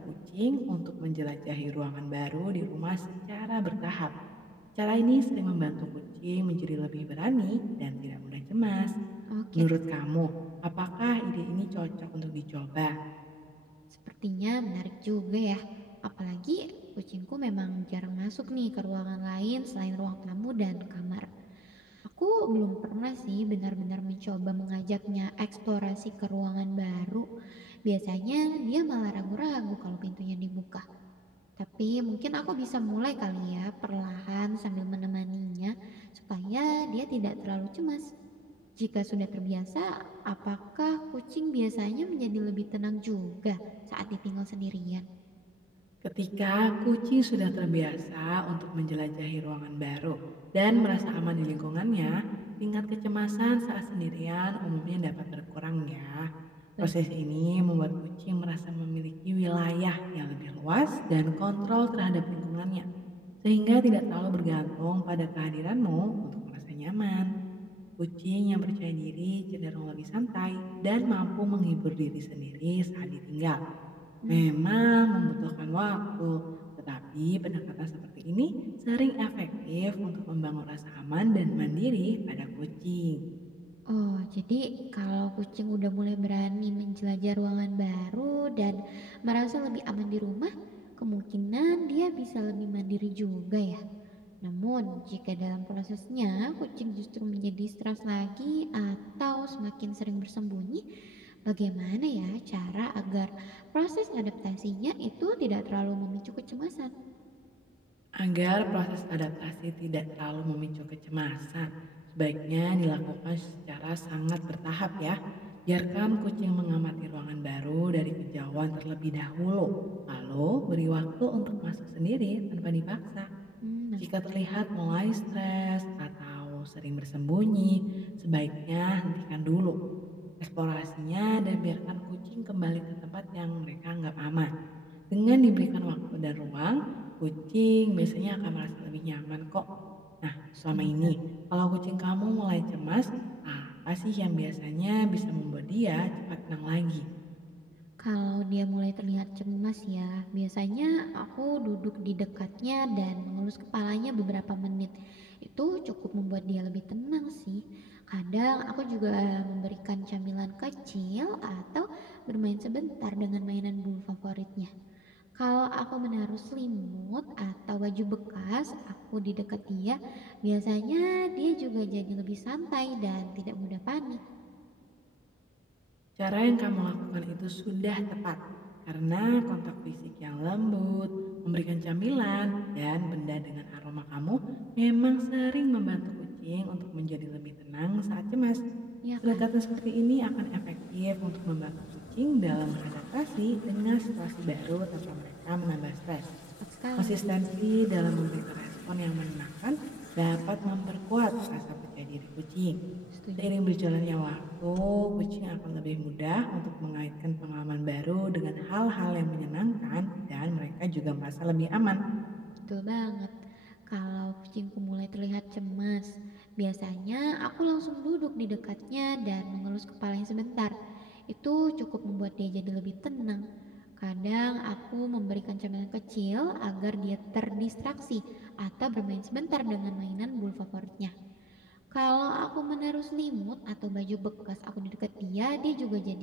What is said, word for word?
kucing untuk menjelajahi ruangan baru di rumah secara bertahap. Cara ini sering membantu kucing menjadi lebih berani dan tidak mudah cemas. Oke, Menurut kamu, apakah ide ini cocok untuk dicoba? sepertinya menarik juga ya. Apalagi kucingku memang jarang masuk nih ke ruangan lain selain ruang tamu dan kamar. Aku belum pernah sih benar-benar mencoba mengajaknya eksplorasi ke ruangan baru. Biasanya dia malah ragu-ragu kalau pintunya dibuka. Tapi mungkin aku bisa mulai kali ya perlahan sambil menemaninya supaya dia tidak terlalu cemas. Jika sudah terbiasa, apakah kucing biasanya menjadi lebih tenang juga saat ditinggal sendirian? Ketika kucing sudah terbiasa untuk menjelajahi ruangan baru dan merasa aman di lingkungannya, tingkat kecemasan saat sendirian umumnya dapat berkurang ya. Proses ini membuat kucing merasa memiliki wilayah yang lebih luas dan kontrol terhadap lingkungannya, sehingga tidak terlalu bergantung pada kehadiranmu untuk merasa nyaman. Kucing yang percaya diri cenderung lebih santai dan mampu menghibur diri sendiri saat ditinggal. Memang membutuhkan waktu, tetapi pendekatan seperti ini sering efektif untuk membangun rasa aman dan mandiri pada kucing. Oh, jadi kalau kucing udah mulai berani menjelajah ruangan baru dan merasa lebih aman di rumah, kemungkinan dia bisa lebih mandiri juga ya. Namun, jika dalam prosesnya kucing justru menjadi stres lagi atau semakin sering bersembunyi, bagaimana ya cara agar proses adaptasinya itu tidak terlalu memicu kecemasan? Agar proses adaptasi tidak terlalu memicu kecemasan, sebaiknya dilakukan secara sangat bertahap ya. Biarkan kucing mengamati ruangan baru dari kejauhan terlebih dahulu, lalu beri waktu untuk masuk sendiri tanpa dipaksa. Hmm, Jika nangkep. terlihat mulai stres atau sering bersembunyi, sebaiknya hentikan dulu eksplorasinya dan biarkan kucing kembali ke tempat yang mereka anggap aman. Dengan diberikan waktu dan ruang, kucing biasanya akan merasa lebih nyaman kok. Nah, selama ini, Sepakat. kalau kucing kamu mulai cemas, apa sih yang biasanya bisa membuat dia cepat tenang lagi? Kalau dia mulai terlihat cemas ya, biasanya aku duduk di dekatnya dan mengelus kepalanya beberapa menit. Itu cukup membuat dia lebih tenang sih. Kadang aku juga memberikan camilan kecil atau bermain sebentar dengan mainan bulu favoritnya. Kalau aku menaruh selimut atau baju bekas aku di dekat dia, biasanya dia juga jadi lebih santai dan tidak mudah panik. Cara yang kamu lakukan itu sudah tepat, karena kontak fisik yang lembut, memberikan camilan, dan benda dengan aroma kamu memang sering membantu kucing untuk menjadi lebih tenang saat cemas. Ya kan? Pendekatan seperti ini akan efektif untuk membantu kucing dalam beradaptasi dengan situasi baru tanpa mereka menambah stres. Tepat sekali. Konsistensi dalam memberikan respon yang menenangkan dapat memperkuat rasa percaya diri kucing. Setuju. Seiring berjalannya waktu, kucing akan lebih mudah untuk mengaitkan pengalaman baru dengan hal-hal yang menyenangkan dan mereka juga merasa lebih aman. Betul banget. Kalau kucingku mulai terlihat cemas, biasanya aku langsung duduk di dekatnya dan mengelus kepalanya sebentar. Itu cukup membuat dia jadi lebih tenang. Kadang aku memberikan camilan kecil agar dia terdistraksi atau bermain sebentar dengan mainan bulu favoritnya. Kalau aku menaruh selimut atau baju bekas aku di dekat dia, dia juga jadi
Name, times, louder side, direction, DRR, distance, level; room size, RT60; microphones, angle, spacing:
voice 1, 0.1-3.0 3.3-4.1 4.8-5.8 6.2-8.9 9.5-10.3 10.6-13.0 46.2-50.2 50.5-52.2 52.6-56.3 56.8-57.9 58.3-62.8 63.4-67.3 68.0-73.6 74.3-76.4 76.9-77.9 78.2-78.5 78.8-83.2 108.1-110.7 111.1-111.7 112.1-115.2 115.7-119.7 120.1-123.3 124.1-127.8 128.2-129.7 130.6-134.5 135.1-136.8 137.2-139.6 140.2-140.3 140.6-141.2 141.5-143.1 143.4-146.1 146.5-147.0 176.2-178.4 178.9-179.9 180.2-181.1 181.4-184.4 184.8-186.0 186.4-188.6 189.2-191.7 192.2-196.2 197.0-199.8 200.2-201.6 202.0-202.2 202.5-202.8 203.4-212.0, right 1 dB, 25° right, 0 dB, 1.6 m, -30 dB
voice 2, 9.3-9.6 14.2-15.6 16.2-16.7 17.1-21.3 21.6-30.9 31.6-38.1 38.8-43.6 43.9-45.1 56.8-57.0 74.2-74.5 83.9-90.6 91.0-93.8 94.4-106.9 123.6-124.1 140.5-141.1 148.0-164.7 165.0-174.2 189.0-189.4 196.7-197.1 203.2-203.5 212.7-213.3 213.5-220.7 221.0-223.5 224.0-231.1 231.5-236.2, right 2 dB, 55° right, 4 dB, 0.7 m, -32 dB
sound 1, 189.2-204.9, left 1 dB, 75° left, 2.4 m, -49 dB
25.5 x 25.0 x 8.8 m, 2.7 s
head